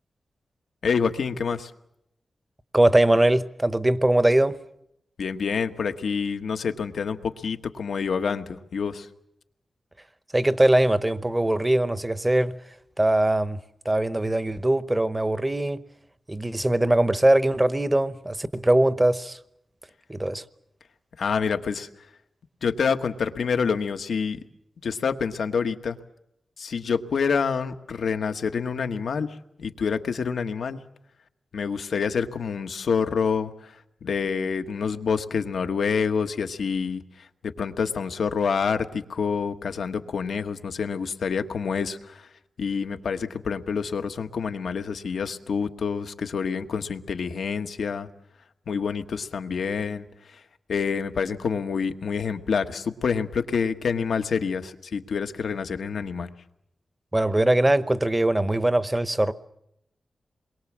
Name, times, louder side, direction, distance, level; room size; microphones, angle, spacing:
voice 1, 0.8-1.7 5.2-9.1 21.2-21.9 22.6-24.4 24.8-26.0 26.6-30.8 31.5-33.7 34.0-37.0 37.4-42.3 42.6-48.1 48.7-50.0 50.7-56.3, left 6 dB, 80° left, 1.4 m, -27 dB
voice 2, 2.7-4.6 10.3-12.5 13.0-13.6 13.8-15.8 16.3-19.4 20.1-20.4 57.1-59.3, right 1 dB, 15° right, 0.9 m, -21 dB
28.5 x 22.5 x 7.4 m
wide cardioid pair, 115°, 0 cm